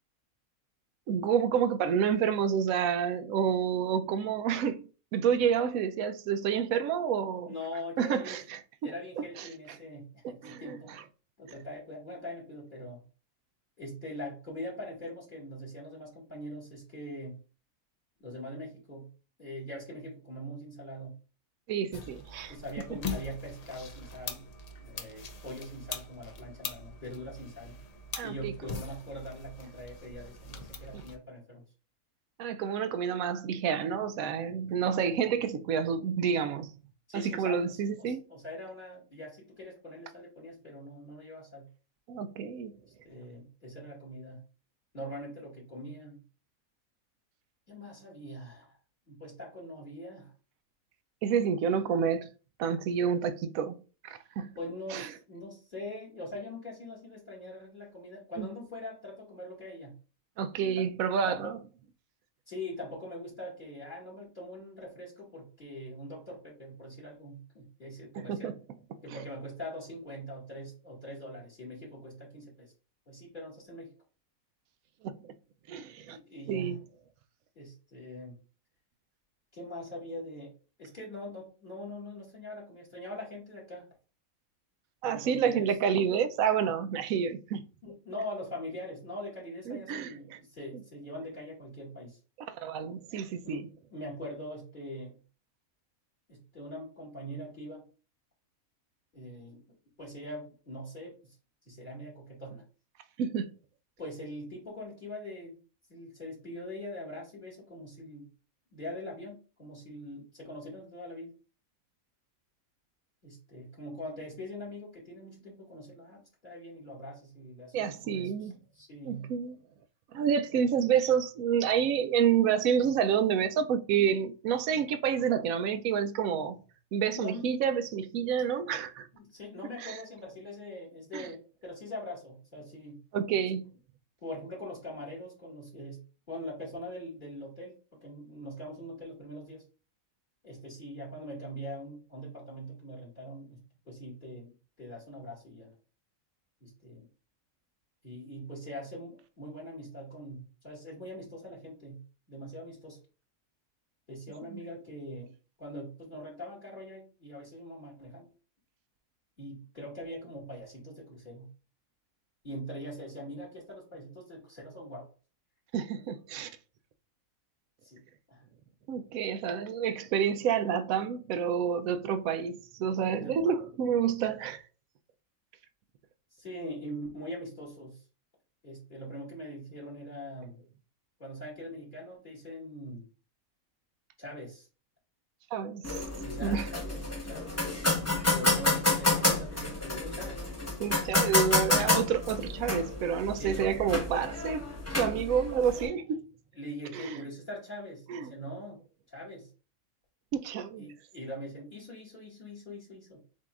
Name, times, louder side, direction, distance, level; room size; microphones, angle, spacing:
voice 1, 1.1-7.5 8.0-8.9 9.4-9.5 10.4-10.8 21.7-22.5 28.1-28.5 32.4-36.7 37.1-38.2 42.1-42.7 51.2-52.3 52.6-53.8 54.0-54.5 54.9-55.1 58.4-58.5 60.4-61.5 68.1-68.5 75.0-75.1 75.7-76.2 76.5-76.8 85.0-87.6 89.7-90.4 92.4-93.6 103.2-103.5 117.7-118.5 119.0-119.6 120.1-126.6 126.9-129.1 129.8-130.0 131.1-131.3 133.1-133.6 154.5-154.6 165.7-166.5 168.9-174.6 185.5-186.0 186.4-186.7 190.8-194.7 195.0-196.3 196.9-197.2 198.1-198.3 200.3-200.9, right 8 dB, 75° right, 1.0 m, -29 dB
voice 2, 7.5-8.4 8.8-10.9 11.4-13.0 13.8-17.4 18.2-19.1 19.4-21.2 22.5-24.5 24.8-27.8 28.2-31.6 37.1-41.7 43.0-44.4 44.9-46.2 47.7-48.7 49.1-50.3 54.6-60.0 60.8-60.9 61.3-61.6 62.5-68.6 69.0-72.7 73.1-73.9 76.0-76.8 77.6-78.4 79.5-80.5 80.8-83.9 85.0-85.7 87.8-92.2 93.4-95.2 96.3-97.8 99.1-99.6 100.0-101.3 101.7-102.6 104.0-105.6 105.9-108.3 108.7-111.3 113.2-118.5 118.7-119.3 127.0-127.5 129.1-133.0 134.2-137.8 138.0-139.6 140.4-145.7 146.6-147.1 148.0-153.0 154.1-155.3 155.6-158.3 159.4-161.5 162.4-165.1 167.8-168.0 168.3-168.4 173.2-173.4 176.3-178.0 178.6-180.6 181.2-183.0 184.2-184.7 186.2-187.6 188.3-190.6 193.4-193.7 196.5-198.8 199.1-199.5 200.8-203.2, equal, 35° left, 2.3 m, -42 dB
Seamstress' Steam Iron, 21.9-31.2, left 4 dB, 75° left, 0.3 m, -42 dB
sound 1, 185.8-195.9, left 2 dB, 10° left, 1.0 m, -29 dB
7.4 x 2.8 x 2.4 m
omnidirectional pair, 1.5 m